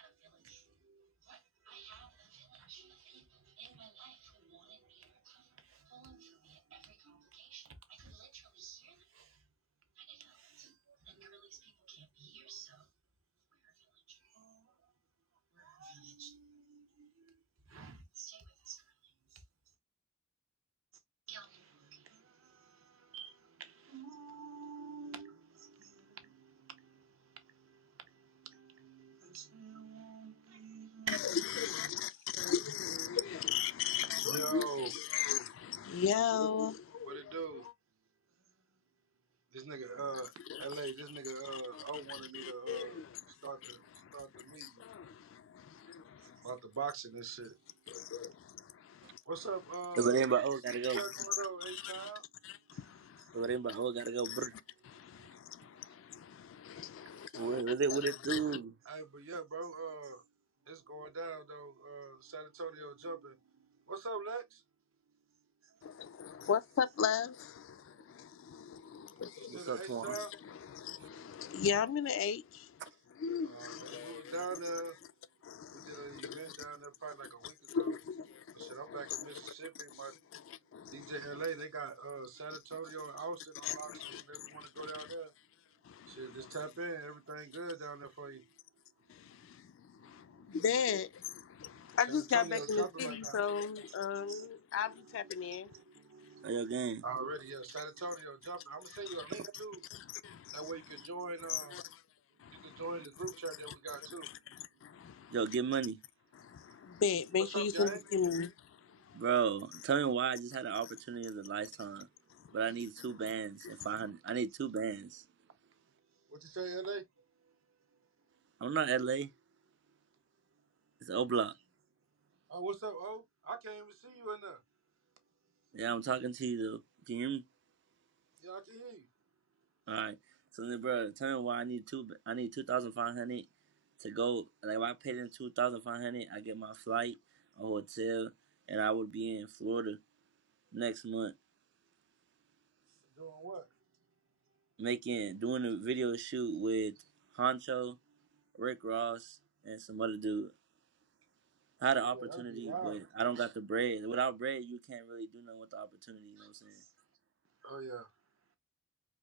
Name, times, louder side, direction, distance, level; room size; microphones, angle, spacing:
voice 1, 0.0-1.4 1.7-9.3 10.0-10.7 11.1-12.8 14.1-14.6 15.6-17.3 17.7-18.8 19.3-19.4 21.3-31.2 34.0-34.9 37.1-37.7 39.5-40.3 40.6-43.0 43.4-43.8 44.1-44.8 46.4-47.5 49.3-50.3 50.9-52.2 58.8-60.2 60.7-63.4 63.9-64.6 69.4-70.3 73.5-75.0 75.7-78.0 78.5-80.1 80.9-85.3 86.1-88.4 90.1-90.6 92.1-93.4 94.1-94.5 94.8-99.8 100.5-101.8 102.6-104.3 107.5-108.0 116.3-117.0 122.5-124.6 128.4-129.1 143.2-143.7 151.9-153.0 156.4-156.5 156.7-156.8 157.6-158.1, right 4 dB, 85° right, 0.9 m, -44 dB
voice 2, 31.1-37.6 40.5-40.8 41.4-41.8 42.1-43.1 43.6-43.7 44.0-46.5 47.9-49.2 50.9-51.0 51.7-52.1 52.4-53.4 54.3-54.4 54.9-57.6 57.9-58.6 65.8-74.4 75.4-76.6 77.7-79.5 80.3-81.1 83.6-85.1 85.8-86.6 89.1-95.7 99.1-99.2 99.9-100.6 101.5-102.0 102.4-102.8 104.2-105.4 106.3-109.2 110.8-110.9 112.3-112.6 113.6-113.7, left 7 dB, 70° left, 0.3 m, -37 dB
voice 3, 50.0-51.0 53.3-54.5 57.3-58.7 69.5-70.1 72.8-72.9 96.4-97.0 105.3-106.0 109.1-112.1 112.5-115.2 118.6-119.3 121.1-121.5 125.7-126.8 127.1-127.4 129.9-130.2 130.5-133.5 134.0-137.2 137.6-138.3 138.7-140.0 140.7-141.3 144.8-146.9 147.4-148.0 148.6-149.4 149.6-150.5 151.8-156.8, right 6 dB, 55° right, 0.4 m, -35 dB
4.6 x 2.5 x 2.2 m
head